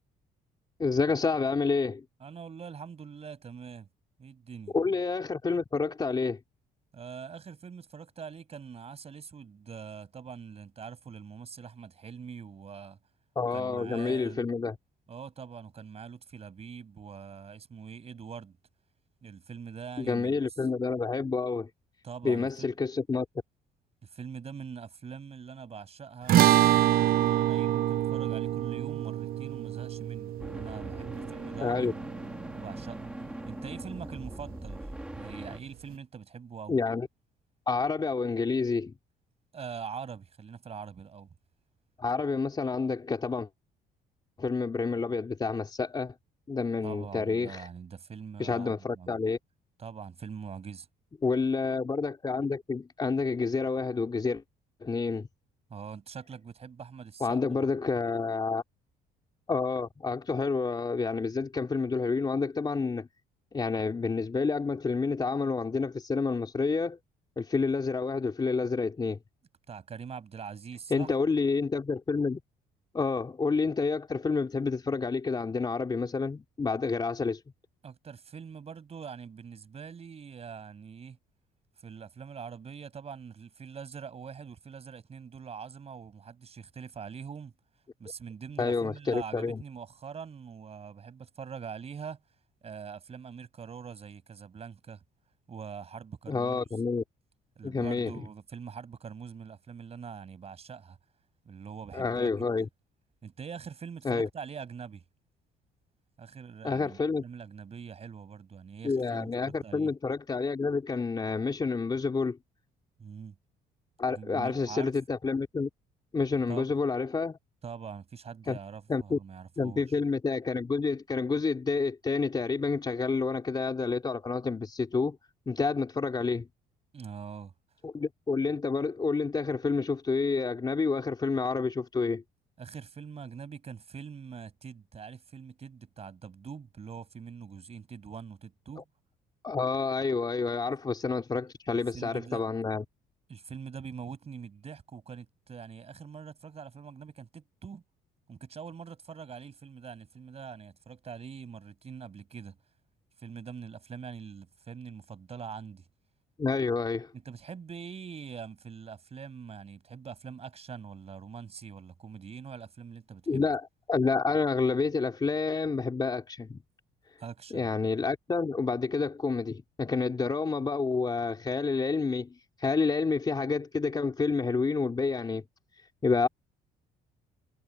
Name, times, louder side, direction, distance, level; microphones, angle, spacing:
voice 1, 0.8-2.0 4.7-6.4 13.3-14.8 20.0-21.7 22.2-23.2 31.6-31.9 36.7-37.1 37.7-38.9 42.0-43.5 44.4-46.1 46.5-47.7 48.4-49.4 51.2-54.4 54.8-55.3 57.2-58.6 59.5-63.1 63.5-67.0 67.4-69.2 70.9-72.4 72.9-77.4 88.6-89.6 96.3-97.0 97.6-98.2 101.9-102.7 104.0-104.3 106.6-107.2 108.8-112.4 114.0-115.7 116.1-117.4 118.5-118.6 118.9-119.2 119.6-125.2 125.5-126.5 127.8-132.2 139.4-142.8 156.4-157.1 163.3-163.6 163.9-166.6 167.1-167.2 167.5-175.4 175.8-176.3, left 4 dB, 25° left, 3.4 m, -29 dB
voice 2, 2.2-3.9 4.2-4.7 6.9-13.0 13.5-14.5 15.1-18.6 19.2-20.5 22.0-22.7 24.0-32.1 32.5-33.1 33.5-34.9 35.1-36.8 39.5-41.3 46.8-49.2 49.8-50.9 55.7-57.7 69.7-71.2 77.8-81.2 81.8-87.5 88.0-92.2 92.6-95.0 95.5-96.6 97.6-101.0 101.5-102.5 103.2-105.0 106.2-109.9 113.0-113.4 114.1-115.0 116.5-116.7 117.6-119.8 126.9-127.5 132.6-138.8 141.9-142.4 143.3-147.8 148.3-152.6 153.2-155.9 157.1-163.5 167.2-167.7, right 6 dB, 35° right, 7.1 m, -43 dB
sound 1, 26.3-32.8, right 13 dB, 60° right, 0.8 m, -26 dB
sound 2, 30.4-35.6, right 1 dB, 5° right, 3.1 m, -41 dB
cardioid pair, 110°, 17 cm